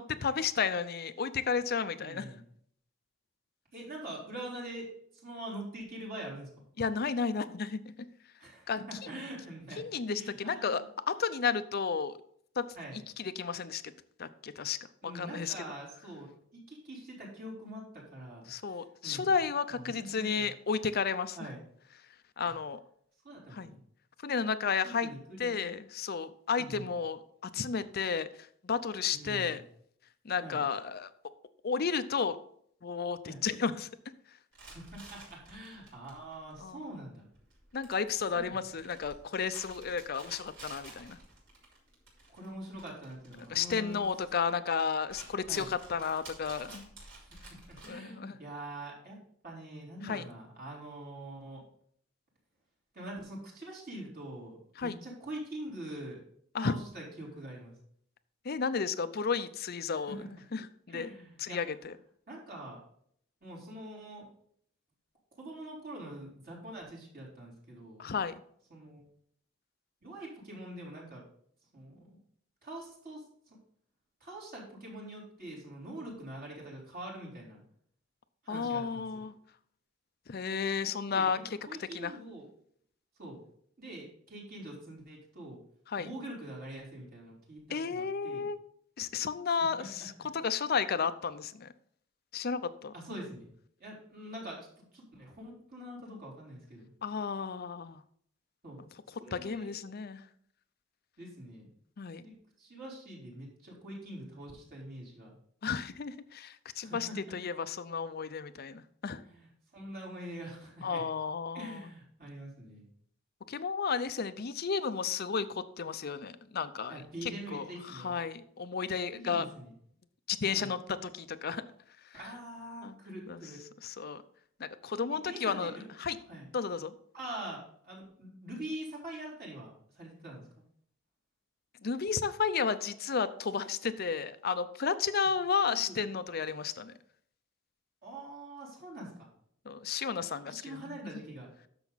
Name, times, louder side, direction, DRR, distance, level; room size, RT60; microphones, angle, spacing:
voice 1, 0.0-2.3 6.8-7.8 8.7-8.8 9.8-12.2 12.6-12.7 13.2-13.8 14.2-14.8 15.1-15.5 18.5-21.4 22.4-22.8 23.5-23.7 24.2-25.1 25.4-29.6 30.2-31.1 31.6-32.4 32.8-33.9 36.6-36.8 37.7-41.2 43.5-46.9 47.8-48.4 50.0-50.2 54.8-54.9 56.5-56.7 58.4-60.2 60.5-61.1 61.4-61.9 68.0-68.4 78.5-79.3 80.3-81.4 81.8-82.1 85.9-86.1 87.7-88.6 89.0-91.7 92.3-92.9 97.0-98.0 99.3-100.2 102.0-102.2 105.6-109.2 110.8-111.8 113.5-119.5 120.3-121.6 122.8-123.0 123.3-123.4 123.8-124.2 124.6-125.7 126.0-126.2 126.5-126.9 131.8-136.9 139.7-141.1, left 6 dB, 50° left, 13 dB, 0.6 m, -32 dB
voice 2, 2.0-2.4 3.7-4.9 5.2-6.5 8.4-9.8 10.1-10.8 12.7-13.0 15.0-19.4 19.7-20.5 21.3-21.6 22.4-22.5 23.2-23.8 24.8-25.7 26.6-26.9 29.1-29.6 30.4-30.6 33.3-33.4 34.7-37.3 38.3-38.6 42.3-44.0 45.5-45.7 47.2-49.2 49.4-51.6 52.9-56.2 56.6-57.7 59.9-60.3 60.9-61.6 62.3-62.8 63.4-64.3 65.4-68.1 68.7-69.0 70.0-71.2 71.7-72.1 72.6-73.6 74.2-77.6 78.4-79.0 81.1-82.5 83.2-83.4 83.8-85.6 86.0-88.5 89.5-89.9 92.9-93.5 93.8-96.9 98.6-98.8 99.2-99.7 101.2-101.7 102.2-105.4 106.8-107.2 109.2-111.0 111.5-112.9 116.9-118.1 119.1-119.8 120.5-120.7 122.1-123.6 125.2-125.9 126.3-126.5 127.1-130.5 135.7-136.0 138.0-139.3 140.5-141.5, right 1 dB, 45° right, -4 dB, 3.8 m, -44 dB
sound 1, 34.5-44.7 45.0-47.9, right 2 dB, 65° right, 4.1 m, -52 dB
10.5 x 7.0 x 4.1 m, 0.65 s
head